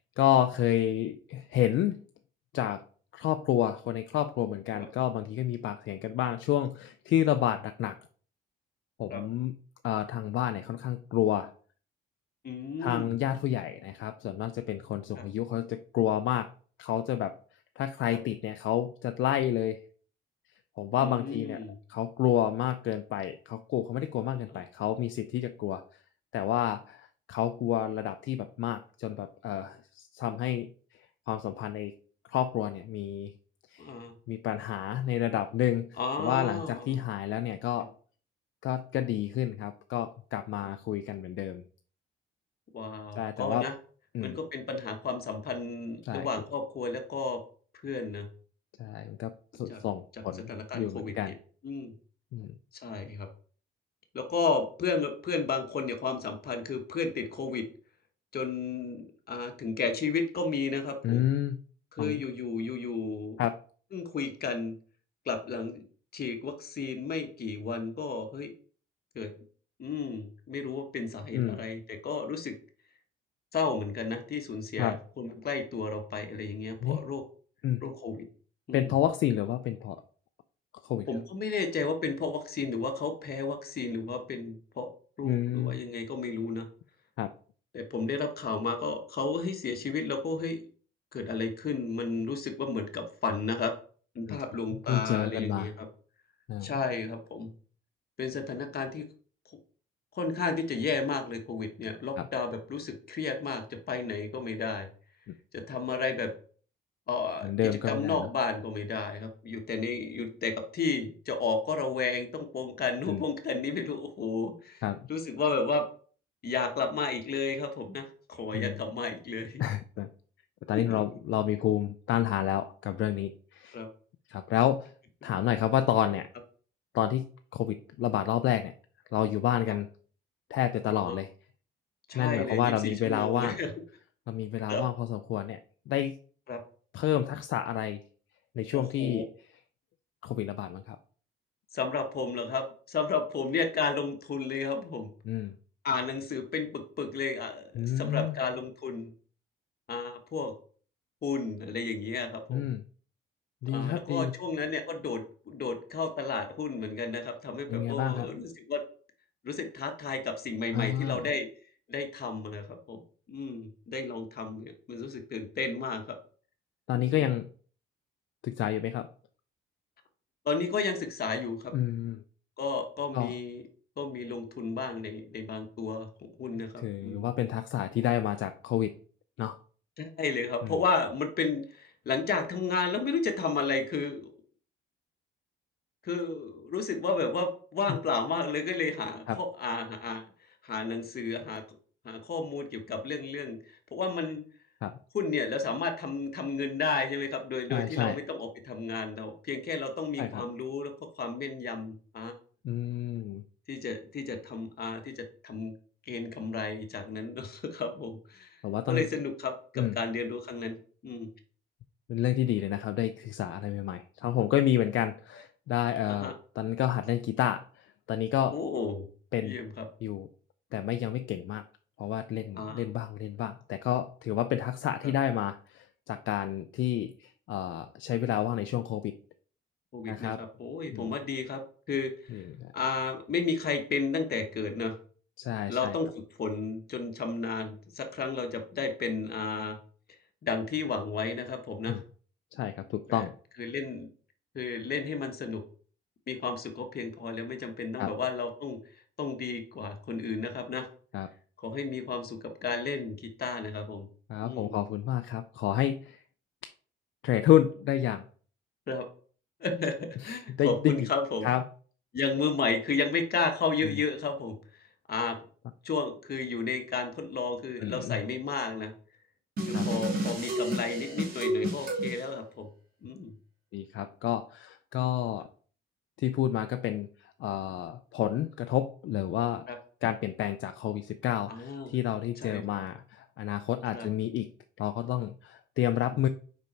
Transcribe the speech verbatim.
ก็เคยเห็นจากครอบครัว คนในครอบครัวเหมือนกัน ครับ ก็บางทีก็มีปากเสียงกันบ้างช่วงที่ระบาดหนัก ๆ ผม ครับ อ่า ทางบ้านเนี่ยค่อนข้างกลัว อืทางม ญาติผู้ใหญ่นะครับ ส่วนมากจะเป็นคนสูงอายุ เขาจะกลัวมาก เขาจะแบบ ถ้าใครครับ ติดเนี่ยเขาจะไล่เลย ผมว่อาบางทีเนี่ยืม เขากลัวมากเกินไป เขากลัว เขาไม่ได้กลัวมากเกินไป เขามีสิทธิ์ที่จะกลัว แต่ว่าเขากลัวระดับที่แบบมากจนแบบ เอ่อ ทำให้ความสัมพันธ์ในครอบครัวเนี่ยมี อือฮึ มีปัญหาในระดับหนึ่ง อ๋อ แต่ว่าหลังจากที่หายแล้วเนี่ยก็ ครับ ก็ ก็ดีขึ้นครับ ก็กลับมาคุยกันเหมือนเดิม ว้าว ใช่ แตก็่ว่า นะ อืม มันก็เป็นปัญหาความสัมพันธ์ใชระหว่างค่ รับ ครอบครัวแล้วก็เพื่อนนะ ใช่ มันก็ ส จาก ส่งจากผลสถานกาอยรู่์โควิดเนย์เหมือนกัน ี่ย อืม อืม ใช่ครับ แล้วก็เพื่อน บ เพื่อนบางคนเนี่ยความสัมพันธ์ คือเพื่อนติดโควิดจน อ่า ถึงแก่ชีวิตก็มีนะครับอืผม ม คขืออง อยู่ ๆ อยู่ ครับ ๆ เพิ่งคุยกัน กลับหลังฉีดวัคซีนไม่กี่วันก็ เฮ้ย เกิด อืม ไม่รู้ว่าเป็นสาเหตุอะไร อืม แต่ก็รู้สึกเศร้าเหมือนกันนะที่สูญเสียครับ คนใกล้ตัวเราไป อะไรอย่างเงี้ย เอเพราะ๊ะ โรค อืม โรคโควิด อืเป็นเพราะม วัคซีนหรือว่าเป็นเพราะโควิดครับ? ผมก็ไม่แน่ใจว่าเป็นเพราะวัคซีน หรือว่าเขาแพ้วัคซีน หรือว่าเป็นเพราะโรอืค หรือว่าม ยังไงก็ไม่รู้นะ ครับ แต่ผมได้รับข่าวมาก็ เขาก็ เฮ้ย เสียชีวิต เราก็ เฮ้ย เกิดอะไรขึ้น มันรู้สึกว่าเหมือนกับฝันนะครับ เป็นภอืม าพลวงเพตา ิ่งเจออะไรอยกัน่างมา งี้ครับ อา ใช่ครับผม เป็นสถานการณ์ที่ ค ค่อนข้างที่จะแย่มากเลยโควิดเนี่ย ล็อกครับ ดาวน์แบบรู้สึกเครียดมาก จะไปไหนก็ไม่ได้ อืม จะทำอะไรแบบ เอ่อ เหมือนเดกิมกจก็รไรมนอม่ได้เกนาะ บ้านก็ไม่ได้ครับ อยู่แต่ใน อยู่แต่กับที่ จะออกก็ระแวง ต้องป้องกัน นูอื่น ม ป้องกันนี่ ไม่รู้ โอ้โฮ ครับ รู้สึกว่าแบบว่าอยากกลับมาอีกเลยครับผมนะ ขออย่าอืม กลับมาอีกเลย แต่ แต่ตอนนี้เรา เรามีภูมิต้านทานแล้วกับเรื่องนี้ ครับ ครับ แล้วถามหน่อยครับว่าตอนเนี่ย ครับ ตอนที่โควิดระบาดรอบแรกเนี่ย เราอยู่บ้านกครัันบ แทบจะตลอะฮอดะ เลย ใชนั่่นหมายเลย ยี่บสความว่าเรามีี่ เชวั่ลโาว่มงเลาง ย เรามีเวลาว่างครับ พอสมควรเนี่ย ได้ครับ เพิ่มทักษะอะไรในชโ่วงอ้โที่ฮ โควิดระบาดบ้างครับ? สำหรับผมเหรอครับ สำหรับผมเนี่ยการลงทุนเลยครับผม อืม อ่านหนังสือเป็นปึก ๆ เลย อ่า อืสำหรับกาม รลงทุน อ่า พวกหุ้น อะไรอย่างเงี้ยครับผม อืม ดอ่า ีครแับ ล้วก็ดี ช่วงนั้นเนี่ยก็โดด โดดเข้าตลาดหุ้นเหมือนกันนะครับ ทำให้เปแ็บบ ไงเออ บ้างครับ? รู้สึกว่า รู้สึกท้าทายกับสิ่งใอหม่ ๆ ที่เราได้ า ได้ทำอะนะครับผม อืม ได้ลองทำเนี่ย มันรู้สึกตื่นเต้นมากครับ ตอนนี้ก็ยังศึกษาอยู่ไหมครับ? ตอนนี้ก็ยังศึกษาอยู่ครัอบ ืม ก็ ก็ก็ มี ก็มีลงทุนบ้างใน ในบางตัวของหุ้นนะครับ ถืออืม ว่าเป็นทักษะที่ได้มาจากโควิดเนาะ ใช่เลยครับ อืม เพราะว่ามันเป็น หลังจากทำงานแล้วไม่รู้จะทำอะไร คือ คือรู้สึกว่าแบบว่าว่างเปล่ามากเลย ก็เลยหาคครับ ้อ อ่า หา หาหนังสือ หา ข หาข้อมูลเกี่ยวกับเรื่อง เรื่อง เพราะว่ามัน ครับ หุ้นเนี่ยเราสามารถทำ ทำเงินได้ ใช่ไหมครับ โดย โดยที่ใชเ่ ๆ ราไม่ต้องออกไปทำงาน เราเพียงแค่เราต้องใมชี่ควรับ ามรู้ แล้วก็ความแม่นยำ อา อืม ที่จะ ที่จะทำ อ่า ที่จะทำเกณฑ์กำไรจากนั้น ครับผม กผมว่าต็้อง เลยสนุกครับกับกอืม ารเรียนรู้ครั้งนั้น อืม เป็นเรื่องที่ดีเลยนะครับ ได้ศึกษาอะไรใหม่ ๆ ทางผมก็มีเหมือนกัน ได้ เอ่อ อะฮะ ตอนนั้นก็หัดเล่นกีตาร์ ตอนนี้ก็โอ้ เป็นเยี่ยมครับ อยู่ แต่ไม่ ยังไม่เก่งมาก เพราะว่าเล่น อเล่นา บ้าง เล่นบ้าง แต่ก็ถือว่าเป็นทักษะทครี่ับ ได้มาจากการที่ เอ่อ ใช้เวลาว่างในช่วงโควิดนโควิดะคเนีร่ยับ ครับ โอ๊ย ผมว่าอืม ดีครับ คือ อืม ครับ อ่า ไม่มีใครเป็นตั้งแต่เกิดเนาะ ใช่ เราต้องฟใช่ครับ ึกฝนจนชำนาญ สักครั้งเราจะได้เป็น อ่า ดั่งที่หวังไว้นะครับผมนอืะ ม ใช่ครับ ถูกแตต่ ้อง คือเล่น คือเล่นให้มันสนุก มีความสุขก็เพียงพอแล้ว ไม่จำเป็นต้อครงัแบบบ ว่าเราต้อง ต้องดีกว่าคนอื่นนะครับนะ ครับ ขอให้มีความสุขกับการเล่นกีตาร์นะครับผม ครับผม ขอืม อบคุณมากครับ ขอให้ เทรดหุ้นได้อย่าง ครับ ไดข้ อบไดคุ้ณดี ครับผม ครับ ยังมือใหม่ คือยังไม่กล้าเข้าเอืม ยอะ ๆ ครับผม อ่า ครับ ช่วง คืออยู่ในการทดลอง คืออืเราใส่ม ไม่มากนะ คือครับ พอ พอมีกำไรนิด ๆ หน่อย ๆ ก็โอเคแล้วครับผม อืม ดีครับ ก็ ก็ครับ ที่พูดมาก็เป็น เอ่อ ผลกระทบ หรือว่าครับ การเปลี่ยนแปลงจากโควิด สิบเก้า อา ที่เราได้ใชเจ่อมครับ า อนาคตอาจจะครับ มีอีก เราก็ต้องเตรียมรับมือ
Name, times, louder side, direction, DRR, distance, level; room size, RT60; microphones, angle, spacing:
voice 1, 0.2-2.0 2.5-2.8 3.1-8.0 9.0-9.6 9.8-11.5 12.8-16.5 16.8-17.3 17.8-19.8 20.8-21.6 21.9-25.8 26.3-30.7 31.3-31.9 32.3-33.3 33.7-33.9 34.3-37.9 38.6-41.6 43.2-43.7 44.1-44.4 46.0-46.3 48.8-51.3 52.3-52.5 61.0-61.6 62.0-62.2 63.4-63.6 71.3-71.6 74.8-75.0 76.8-77.0 77.6-77.8 78.7-80.0 80.8-81.1 85.2-85.8 87.2-87.3 94.3-94.4 94.9-95.7 96.5-96.7 102.2-102.3 107.4-108.3 113.1-113.2 114.8-115.0 118.5-118.8 119.6-120.1 120.7-123.8 124.3-124.9 125.2-126.3 126.9-128.7 129.1-129.9 130.5-131.3 132.1-133.6 134.3-135.6 135.9-136.2 136.9-138.0 138.6-139.3 140.2-141.0 145.2-145.6 147.8-148.4 152.5-152.8 153.6-154.3 157.7-158.3 160.7-161.2 166.9-167.5 168.4-169.1 171.7-172.2 173.1-173.3 176.8-178.9 179.4-179.6 180.6-180.8 187.9-188.0 189.3-189.4 194.8-194.9 197.7-198.2 200.2-200.4 202.6-203.4 208.6-209.1 209.8-210.0 212.1-218.6 219.3-219.5 220.0-220.3 220.7-221.6 222.0-229.1 230.1-230.4 230.9-231.1 232.3-232.7 235.4-235.9 241.9-242.0 242.5-243.3 248.0-248.1 251.1-251.3 254.3-256.2 257.2-258.2 260.2-261.1 261.4-261.6 263.8-264.0 267.8-268.2 269.7-269.9 273.7-275.5 276.2-279.7 280.0-284.5 284.8-286.3, left 12 dB, 70° left, 10 dB, 0.5 m, -30 dB
voice 2, 12.4-13.1 15.1-15.2 18.1-18.2 21.0-21.7 24.5-24.6 33.8-34.1 36.0-36.9 42.7-43.7 44.2-47.4 47.8-48.3 49.7-49.8 50.5-51.3 51.6-51.9 52.7-53.3 54.1-57.6 58.3-61.2 61.9-63.4 63.9-64.7 65.3-65.8 66.1-68.5 69.1-69.3 69.8-72.5 73.5-77.2 77.8-78.2 78.7-78.9 81.1-84.9 85.2-86.7 87.7-90.6 91.1-93.7 94.1-95.9 96.6-97.5 98.2-99.0 100.1-104.9 105.5-106.3 107.1-107.5 107.9-114.8 115.1-115.9 116.4-119.6 120.7-121.0 123.7-123.9 130.9-131.2 132.1-133.7 134.7-134.9 136.5-136.6 138.7-139.2 141.7-145.1 145.8-149.1 149.9-150.5 151.2-152.7 153.7-158.8 159.4-161.5 161.9-163.0 163.3-166.2 166.9-167.2 170.4-171.7 172.6-173.6 174.0-176.1 176.4-177.2 180.0-184.3 186.0-190.2 190.6-191.6 192.0-193.6 193.9-194.4 195.1-202.3 203.7-205.7 206.1-208.5 208.9-210.8 211.0-211.3 216.1-216.3 218.5-219.0 219.4-219.8 222.6-222.8 225.0-225.1 229.9-231.6 231.9-232.5 232.7-235.0 235.7-239.8 240.4-242.0 243.1-243.2 243.6-244.1 244.5-245.6 246.3-248.8 249.2-250.9 251.6-254.1 254.4-254.8 258.9-259.1 259.6-261.5 262.1-264.5 265.1-265.4 265.8-268.9 269.7-272.7 273.0-273.3 279.7-279.8 281.5-282.0 282.4-282.6 283.9-284.1, left 5 dB, 50° left, 6 dB, 1.2 m, -33 dB
sound 1, 269.6-272.2, right 1 dB, 50° right, 3.0 m, -31 dB
5.4 x 5.2 x 4.5 m, 0.43 s
cardioid pair, 90°, 20 cm